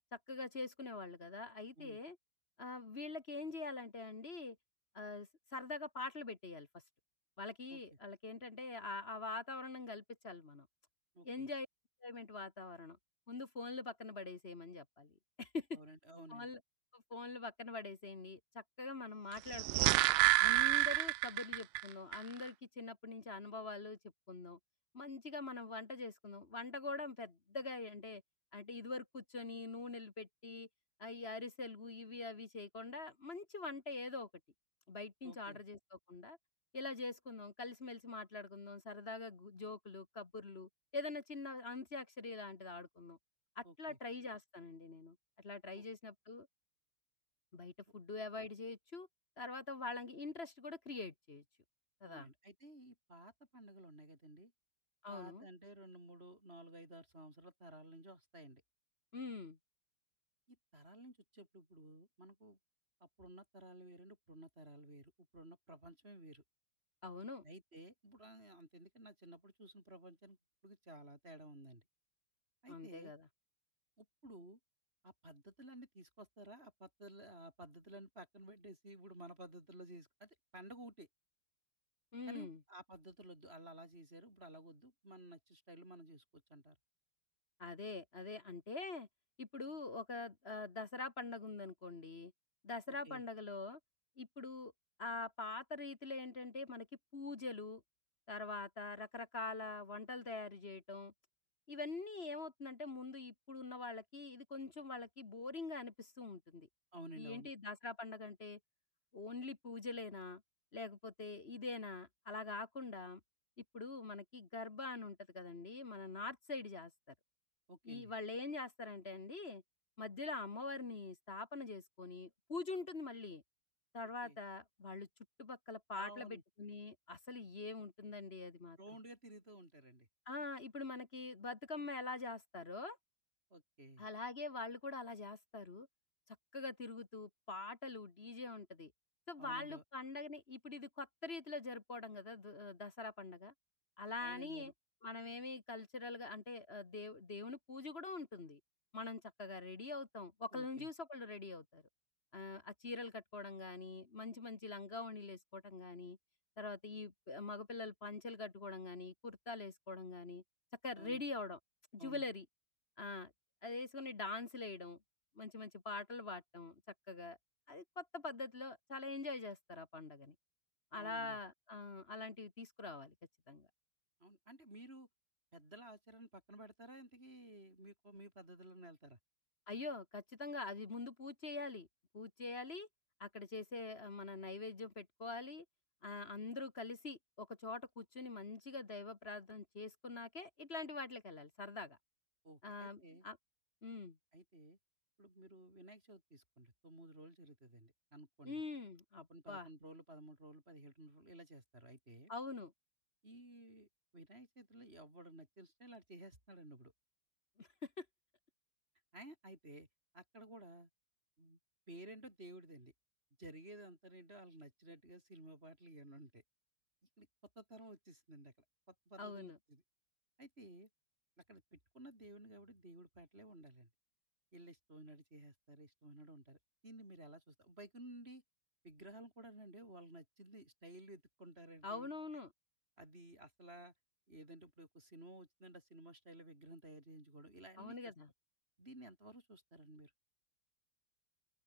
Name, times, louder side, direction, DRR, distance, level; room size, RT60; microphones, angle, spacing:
voice 1, 0.1-2.2 2.6-4.6 4.9-6.7 7.4-10.7 11.2-11.7 12.0-13.0 13.3-15.7 16.3-16.6 16.9-20.0 20.4-24.0 24.3-24.6 24.9-28.2 28.5-30.7 31.0-34.3 34.9-35.8 36.1-36.4 36.7-43.2 43.5-46.5 47.5-49.1 49.4-51.4 52.0-52.3 55.0-55.5 59.1-59.6 67.0-67.4 72.7-73.3 82.1-82.6 87.6-89.1 89.4-92.3 92.6-93.8 94.2-94.7 95.0-96.9 97.1-97.8 98.3-101.1 101.7-106.7 107.2-108.6 109.1-110.4 110.7-113.2 113.6-116.9 117.8-119.6 120.0-123.4 123.9-125.1 125.4-128.8 130.3-133.0 134.0-135.9 136.3-138.9 139.3-143.5 144.0-144.7 145.0-148.6 148.9-151.8 152.3-156.2 156.6-160.4 160.8-161.6 162.0-162.4 163.0-163.3 163.6-165.0 165.3-166.7 167.1-167.4 167.7-170.3 170.9-173.1 173.5-173.7 179.7-181.9 182.1-182.9 183.2-185.6 186.0-192.0 192.6-193.4 193.8-194.2 198.4-199.7 202.3-202.7 207.6-207.7 208.0-208.1 219.2-219.6 231.8-232.5 237.8-238.3, left 3 dB, 30° left, 1.6 m, -45 dB
voice 2, 11.1-11.5 15.7-16.5 35.2-35.6 43.6-44.0 45.7-45.8 52.0-54.5 55.1-58.6 60.5-62.6 63.0-66.4 67.4-70.4 70.6-71.9 72.6-73.1 74.0-74.6 75.0-81.1 82.3-86.8 92.9-93.2 106.9-107.5 117.7-118.1 124.2-124.4 125.9-126.4 128.8-130.1 133.5-134.0 139.4-139.8 144.2-144.7 150.5-150.9 161.0-161.2 162.0-162.2 171.0-171.4 174.2-175.1 175.5-179.2 192.4-193.3 194.3-194.8 195.2-198.6 199.3-202.3 203.2-203.9 204.1-206.9 209.1-209.9 210.1-210.9 211.4-211.6 211.9-212.9 213.4-216.4 217.2-217.3 217.6-218.5 218.9-219.8 220.4-220.9 221.5-223.9 224.5-226.6 226.8-228.4 228.8-232.1 233.0-233.9 234.3-238.1 238.8-240.1, right 1 dB, 25° right, 7.5 m, -55 dB
sound 1, 19.4-21.8 22.1-22.2, right 17 dB, 90° right, 1.5 m, -29 dB
open air
omnidirectional pair, 2.3 m